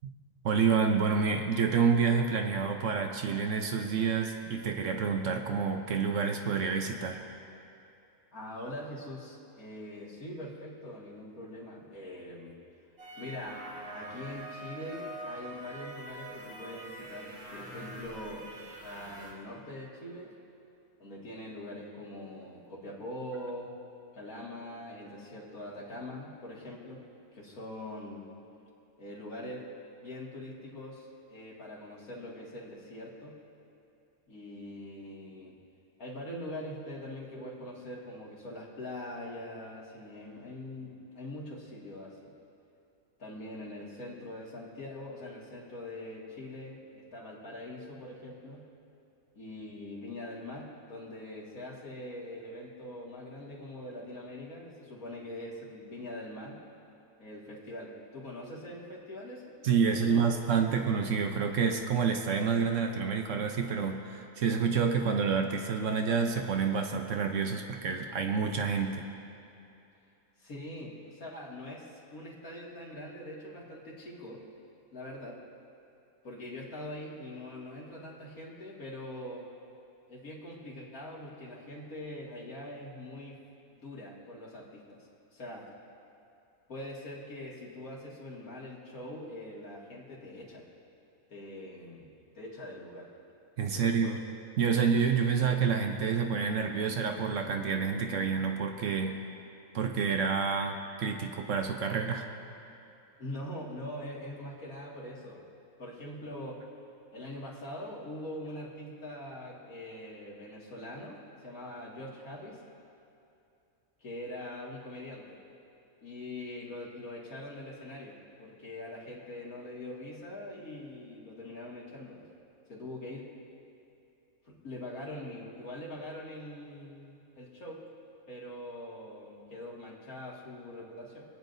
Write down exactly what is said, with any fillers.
Oliván, bueno, mi- yo tengo un viaje planeado para Chile en estos días y te quería preguntar como qué lugares podría visitar. Ah, hola Jesús. Eh, sí, perfecto, ningún problema. Eh, mira, aquí en Chile hay varios lugares que tú puedes visitar. Por ejemplo, está el norte de Chile, donde tiene lugares como Copiapó, Calama, el desierto de Atacama, por ejemplo, que son eh, lugares bien turísticos eh, para conocer lo que es el desierto. Y hay varios lugares este, también que puedes conocer, como que son las playas, y hay, hay, hay muchos sitios así. También en el centro de Santiago, o sea, en el centro de Chile, está Valparaíso, por ejemplo, y Viña del Mar, donde se hace el evento más grande como de Latinoamérica, que se supone que es el Viña del Mar, el festival. ¿Tú conoces el festival ese? Sí, eso es bastante conocido, creo que es como el estadio más grande de Latinoamérica o algo así, pero sí he escuchado que cuando los artistas van allá se ponen bastante nerviosos porque hay mucha gente. Sí, o sea, no es un estadio tan grande, de hecho es bastante chico, la verdad, porque yo he estado ahí y no, no entra tanta gente, pero es bien complicado porque la gente allá es muy dura con los artistas. O sea, puede ser que si tú haces un mal el show, eh, la gente te echa, te, te echa del lugar. En serio, yo, o sea, yo, yo pensaba que la gente se ponía nerviosa era por la cantidad de gente que había, no porque, porque era crítico para su carrera. No, no, es, es más que nada por eso. Por ejemplo, el año pasado hubo un artista eh, venezolano que se llamaba George Harris, que era un comediante, y lo, lo echaron del escenario porque a la gente no le dio risa y lo terminaron echando así. Se tuvo que ir. Le pagaron, i- igual le pagaron el, el show, pero quedó manchada su reputación.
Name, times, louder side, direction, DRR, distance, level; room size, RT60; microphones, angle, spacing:
voice 1, 0.4-7.2 59.6-69.0 93.6-94.2 94.6-99.2 99.7-102.3, right 6 dB, 60° right, 4 dB, 1.1 m, -28 dB
voice 2, 8.3-12.6 13.2-13.6 13.9-20.3 21.0-23.7 24.1-27.0 27.3-28.3 29.0-29.6 30.0-33.4 34.3-35.6 36.0-42.3 43.2-48.6 49.3-56.6 57.2-59.5 59.9-60.7 70.4-74.4 74.9-75.4 76.2-79.4 80.1-83.4 83.7-85.7 86.7-90.6 91.3-92.1 92.3-93.1 93.7-94.1 95.4-95.5 103.2-105.4 105.8-106.6 107.1-112.6 114.0-115.4 116.0-122.3 122.7-123.2 124.5-127.8 128.3-131.3, left 1 dB, 75° left, -4 dB, 2.4 m, -43 dB
sound 1, 13.0-19.3, right 1 dB, 80° right, 2.2 m, -44 dB
26.0 x 9.1 x 2.6 m, 2.7 s
omnidirectional pair, 1.5 m